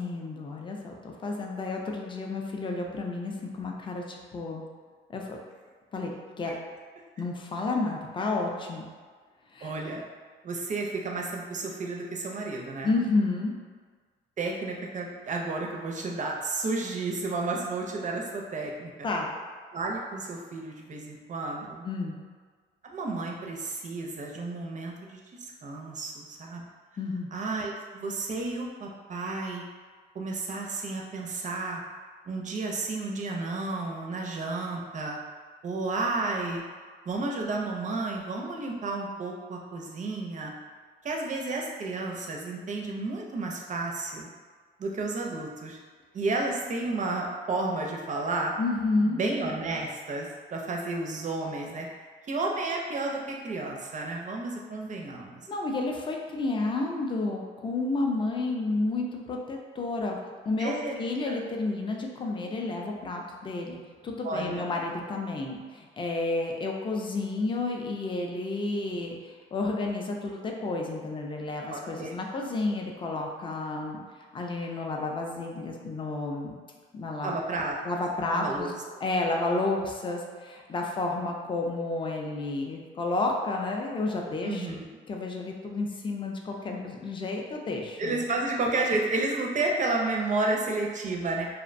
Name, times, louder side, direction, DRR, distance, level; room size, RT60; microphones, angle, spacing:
voice 1, 0.0-4.6 5.1-5.4 5.9-6.1 6.4-6.5 7.2-8.9 9.5-9.7 12.8-13.5 19.0-19.3 21.8-22.2 27.0-27.3 48.6-49.2 55.5-60.2 60.5-63.8 64.0-74.0 74.3-76.6 76.9-77.3 77.8-78.7 79.0-84.7 85.1-88.3, left 2 dB, 25° left, 1 dB, 0.4 m, -31 dB
voice 2, 9.6-10.0 10.4-12.9 14.4-18.9 19.7-21.9 22.9-26.7 27.3-29.6 30.1-31.8 32.3-35.2 35.6-36.6 37.1-40.5 41.0-44.3 44.8-45.8 46.1-48.5 49.1-51.9 52.3-55.4 60.6-60.9 61.3-61.4 64.2-64.6 71.7-72.1 77.2-77.8 78.3-78.7 84.4-84.8 88.0-91.5, right 3 dB, 40° right, 0 dB, 0.4 m, -32 dB
2.5 x 2.1 x 2.5 m, 1.6 s
cardioid pair, 90°, 20 cm